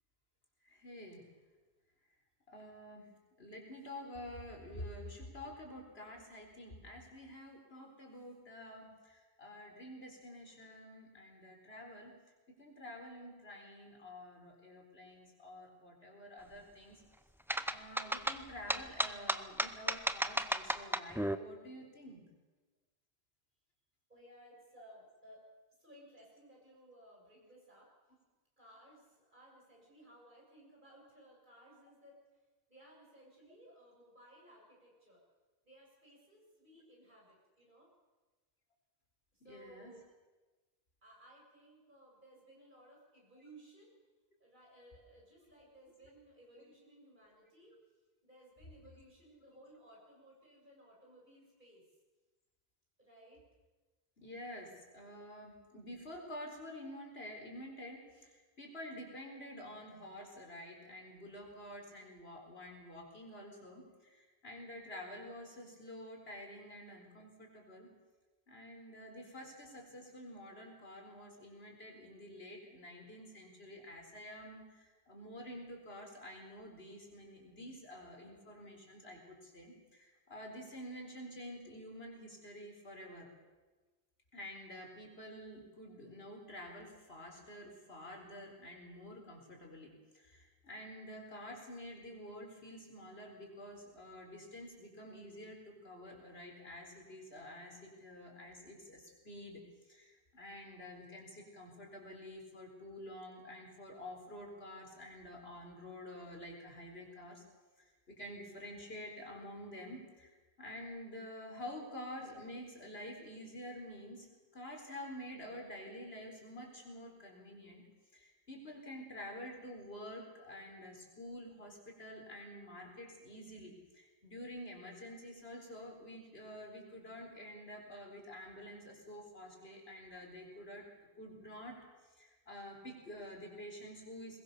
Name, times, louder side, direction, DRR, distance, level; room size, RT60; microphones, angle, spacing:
voice 1, 0.6-1.2 2.5-3.1 3.4-12.1 12.5-17.0 17.7-22.2 39.4-40.0 46.6-46.7 54.2-67.9 68.5-83.3 84.3-99.6 99.9-107.4 108.1-110.3 110.6-114.3 114.5-117.8 118.1-130.9 131.2-131.8 132.2-134.4, left 1 dB, 75° left, 1 dB, 4.8 m, -49 dB
sound 1, 17.5-21.4, equal, ahead, 0.7 m, -34 dB
voice 2, 24.1-25.4 25.8-27.9 28.6-32.2 32.7-35.2 35.6-37.9 39.4-40.0 41.0-43.9 44.4-47.8 48.2-51.8 53.0-53.4, right 1 dB, 50° right, -3 dB, 7.6 m, -60 dB
22.5 x 20.5 x 6.9 m, 1.3 s
omnidirectional pair, 1.0 m